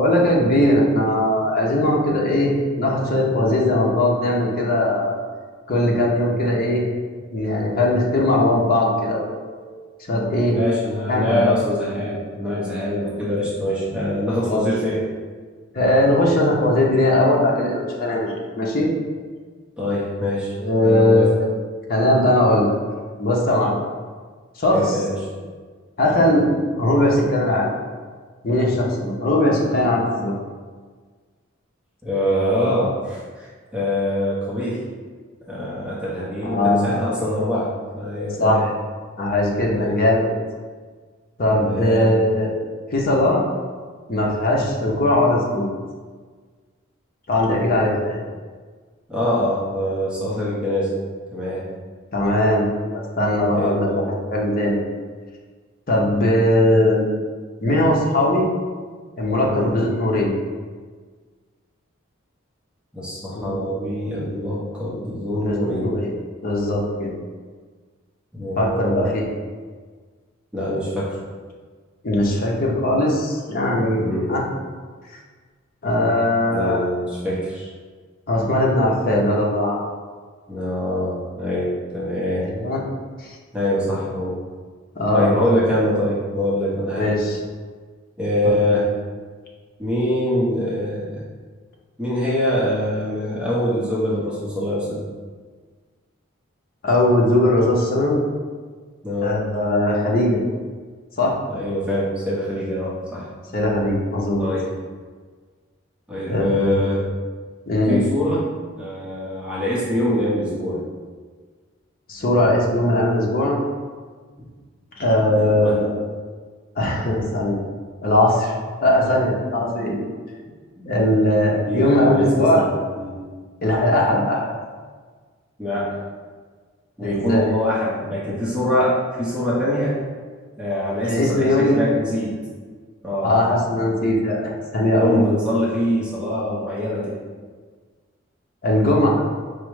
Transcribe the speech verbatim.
بقول لك يا كبير، احنا عايزين نقعد كده ايه ناخد شوية فوازير زي ما بنقعد نعمل كده كل كام يوم كده ايه. يعني فاهم، نختبر معلومات بعض كده وشوية ايه. ماشي، انا انا قاعد حاجة. اصلا زهقان، انا قاعد زهقان لو كده قشطه. ماشي، آه، ناخد فوازير في خلاص. ايه؟ آه نخش مثلا فوازير دينية الأول، بعد كده نشوف هنعمل ايه. ماشي. طيب ماشي، انا موافق. آه خلينا أبدأ. أنا أقول لك. بص يا معلم. ابدا يا شخص باشا. أكل ربع سكان العالم. مين الشخص ده؟ ربع سكان العالم في الزمن. اه, آه قابيل. آه قتل هابيل وكان ساعتها آه اصلا اربعه، فهي قابيل. صح. عايش جدا ايوه. جامد. طب آه آه في صلاة ما فيهاش ركوع ولا سجود. طبعا دي اكيد عارفها يعني. اه, آه صلاه الجنازه. تمام. تمام، استنى بقى اقول حلو لك ده. واحد حلو تاني. طب آه، مين هو الصحابي الملقب مم. بذو النورين؟ الصحابي الملقب بذو بذو النورين. النورين بالظبط كده. فكر بقى آه فيها. لا مش فاكره. مش فاكر خالص يعني مم. ها. لا آه لا مش فاكر. عثمان بن عفان رضي الله عنه. اه ايوه تمام. ايوه. ايوه صح هو. طيب اه. هقول لك انا طيب هقول لك انا حاجه. ماشي. آه مين آه مين هي آه اول زوجة للرسول صلى الله عليه وسلم؟ اول زوج الرسول صلى الله عليه وسلم. اه آه خديجة. صح. ايوه فعلا سيدة خديجة، اه صح. سيدة خديجة طيب. مظبوط. طيب آه آه في مم. سورة آه على اسم يوم من ايام الاسبوع. سورة على اسم يوم من أيام الأسبوع. ايوه. آه ثانية. العصر، لا ثانية، العصر إيه؟ ال- يوم من يوم أيام على اسم الأسبوع. اسبوع. مم. الأح- الأحد الأحد. لا، بيقول إزاي؟ الله احد، لكن في سورة في سورة تانية آه على اسم اسم صحيح، يوم. شكلك نسيت. اه. أه حاسس إن أنا نسيت يعني. ثانية أقول يوم لك. بنصلي فيه صلاة معينة كده. الجمعة.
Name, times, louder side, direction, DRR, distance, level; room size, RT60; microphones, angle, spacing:
voice 1, 0.0-2.5 2.8-5.2 5.7-6.8 7.3-9.3 10.1-10.6 11.1-11.5 14.5-14.7 15.7-18.9 20.6-21.5 21.9-22.7 23.2-23.8 24.6-25.0 26.0-26.5 26.8-27.8 28.4-30.3 36.4-37.0 38.4-38.7 39.2-40.3 41.4-42.5 42.9-43.4 44.1-45.7 47.3-48.2 52.1-52.7 52.9-54.8 55.9-57.1 57.6-58.5 59.2-60.3 63.3-63.5 65.3-66.1 66.4-67.1 68.6-69.3 72.0-74.4 75.8-76.8 78.3-79.8 82.4-82.8 83.2-83.3 85.0-85.3 86.9-87.4 88.7-88.8 96.8-98.2 99.2-100.4 101.2-101.4 103.5-104.5 106.3-107.1 107.7-108.0 112.1-113.6 115.0-115.9 116.8-117.6 118.0-120.0 120.9-122.7 123.6-124.5 127.0-127.5 131.1-131.8 133.2-135.2 138.6-139.2, left 1 dB, 45° left, -2 dB, 0.7 m, -19 dB
voice 2, 9.3-9.8 10.5-15.0 19.8-20.5 20.8-21.3 24.7-25.2 32.0-34.8 35.5-38.6 39.7-39.9 41.5-42.1 49.1-50.9 51.3-51.7 53.5-54.1 59.5-59.7 62.9-65.9 68.3-69.1 70.5-71.2 74.0-74.3 76.5-77.7 80.5-82.5 83.5-84.4 85.1-87.1 88.2-88.9 89.8-91.2 92.0-95.0 99.0-99.4 101.5-103.3 104.4-104.7 106.1-107.0 107.9-108.4 108.8-110.8 114.4-114.5 115.3-115.8 120.4-121.0 121.7-122.7 123.0-123.2 123.6-123.9 125.6-126.0 127.0-129.9 130.6-132.3 133.0-133.5 134.9-137.2, left 1 dB, 5° right, -8 dB, 0.8 m, -24 dB
4.6 x 2.1 x 4.7 m, 1.5 s
head